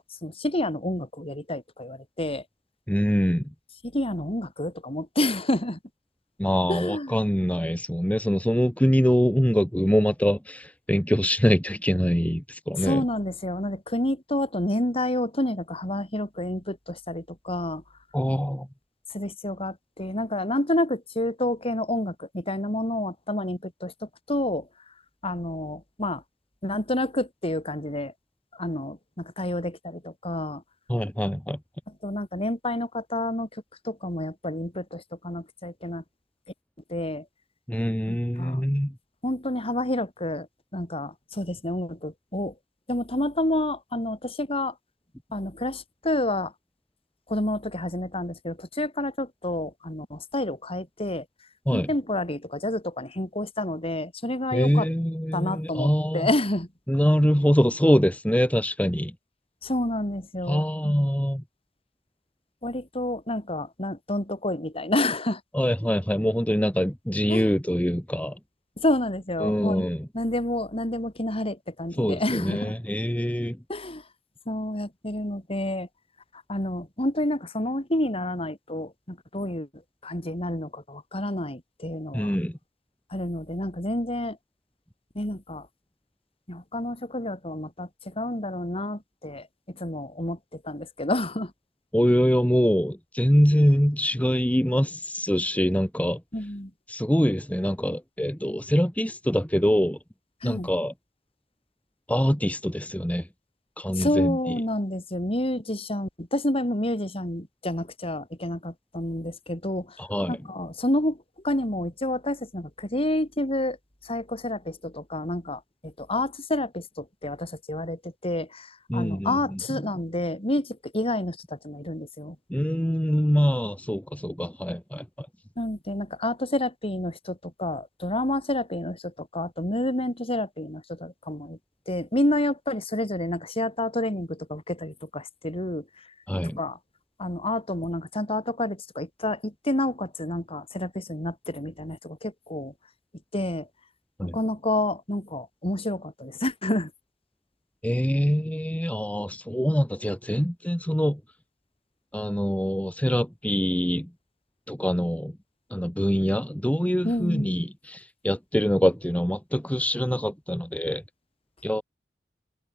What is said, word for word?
そのシリアの音楽をやりたいとか言われて、うん。シリアの音楽とか思って。まあ、わかんないですもんね。その、その国の音楽もまた勉強しないといけないですからそうね。なんですよ。なので国とあと年代をとにかく幅広くインプットしたりとかああ、する必要があって、なんかなんとなく中東系の音楽みたいなものを頭にインプットしとくと、あの、まあ、なんとなくっていう感じで、あの、なんか対応できたりとか、はいはいはい。あとなんか年配の方の曲とかもやっぱりインプットしとかなくちゃいけなくて、うーあん。本当に幅広く、なんかそうですね、音楽を、でもたまたまあの私があのクラシックは子供の時始めたんですけど、途中からちょっとあのスタイルを変えて、コはい。ンテンポラリーとかジャズとかに変更したので、それがえ良かったなえ、と思って。 ああ、なるほど、そうですね、確かに。そうなんですあよ。あ、割となんか、な、どんとこいみたいな。はいはいはい。もう本当になんか自由というか、そうなんですうよ。もうん、何でも、何でも気の晴れって感じで。そうですよね。ええ、そうやってるので、あの、本当になんかその日にならないと、なんかどういう感じになるのかがわからないっていうのはうん。あるので、なんか全然、ね、なんか、ね他の職業とはまた違うんだろうなっていつも思ってたんですけど。おいおいお、もう全然違いますし、なんか、うん、すごいですね。なんか、えっと、セラピストだけど、なんか、はい。アーティストですよね。完全そうに。なんですよ。ミュージシャン、私の場合もミュージシャンじゃなくちゃいけなかったんですけど、はい。なんかその他にも一応私たちなんかクリエイティブサイコセラピストとか、なんか、えっと、アーツセラピストって私たち言われてて、うんうあのアーツんなんでミュージック以外の人たちもいるんですよ。うんうん。うーん、まあ、そうかそうか。はいはいはい。なんで、なんかアートセラピーの人とか、ドラマセラピーの人とか、あとムーブメントセラピーの人とかもいて、みんなやっぱりそれぞれなんかシアタートレーニングとか受けたりとかしてるはい。とか、あのアートもなんかちゃんとアートカレッジとか行った、行ってなおかつなんかセラピストになってるみたいな人が結構いて、なはい。かなかなんか面白かったです。ええ、ああ、そうなんだ。いや、全然その、あの、セラピーとかの、あの分野、どういうふううん。にやってるのかっていうのは全く知らなかったので、いや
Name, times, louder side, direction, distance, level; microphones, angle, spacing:
voice 1, 0.0-2.4 3.8-5.8 6.7-7.2 12.8-17.8 19.1-23.9 24.3-24.7 25.2-26.2 26.6-28.1 28.5-30.6 32.0-36.0 36.9-37.3 38.1-38.6 39.2-40.5 40.7-42.5 42.9-44.7 45.3-46.5 47.3-51.3 51.7-54.9 55.3-56.7 59.6-61.1 62.6-65.4 67.3-67.5 68.8-69.9 70.1-72.7 73.7-74.0 74.5-75.9 76.5-79.7 80.0-82.4 83.1-84.4 85.2-85.7 86.5-91.5 96.3-96.7 100.4-100.7 103.9-110.0 110.3-113.8 114.0-122.4 125.6-131.6 131.9-136.1 136.4-136.8 137.2-142.7 143.3-143.7 144.2-146.9 157.0-157.6, left 1 dB, 30° left, 5.4 m, -29 dB
voice 2, 2.9-3.5 6.4-13.0 18.1-18.7 30.9-31.6 37.7-38.9 51.7-51.9 54.5-56.3 56.9-59.1 60.5-61.4 65.5-68.4 69.4-70.1 72.0-73.6 82.1-82.6 91.9-96.2 96.9-100.0 100.4-100.9 102.1-103.3 103.8-104.4 110.0-110.4 118.9-119.6 122.5-125.3 136.3-136.6 144.2-144.4 147.8-151.2 152.1-154.1 154.7-155.3 155.7-161.0 161.6-161.8, equal, 10° left, 2.8 m, -24 dB
head